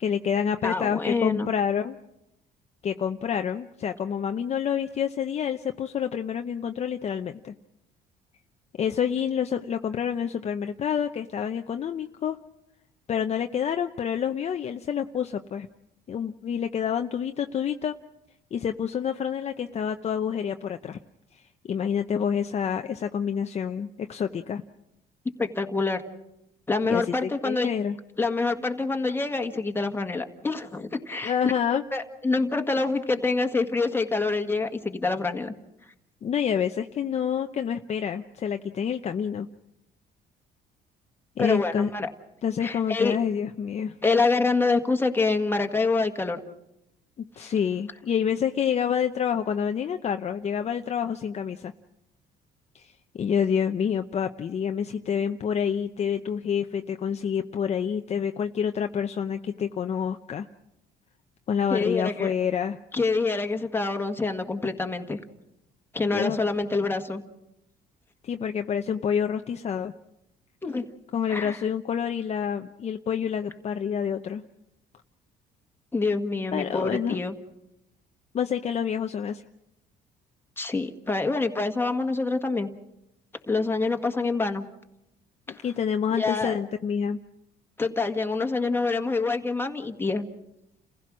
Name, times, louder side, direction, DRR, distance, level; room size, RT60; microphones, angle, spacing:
voice 1, 0.0-2.0 2.8-7.5 8.8-12.4 13.1-15.7 16.1-18.0 18.5-21.0 21.7-24.6 26.9-28.0 31.2-31.8 36.2-39.5 41.4-41.9 42.4-43.9 47.4-51.7 52.7-60.5 61.5-62.8 66.1-66.4 68.2-69.9 71.1-74.4 76.5-77.2 78.3-79.4 85.5-87.2, left 7 dB, 40° left, 6 dB, 0.7 m, -28 dB
voice 2, 0.6-1.5 25.4-26.0 26.7-27.7 28.2-31.5 31.9-35.5 41.4-42.1 42.6-43.2 44.0-46.4 47.4-47.5 61.7-62.3 62.9-65.2 65.9-67.2 70.6-70.9 71.3-71.6 75.9-77.3 80.6-82.7 83.5-84.6 85.5-85.6 86.1-86.6 87.8-90.3, left 3 dB, 15° left, 4 dB, 1.7 m, -26 dB
29.5 x 16.0 x 6.2 m, 0.87 s
cardioid pair, 110°, 17 cm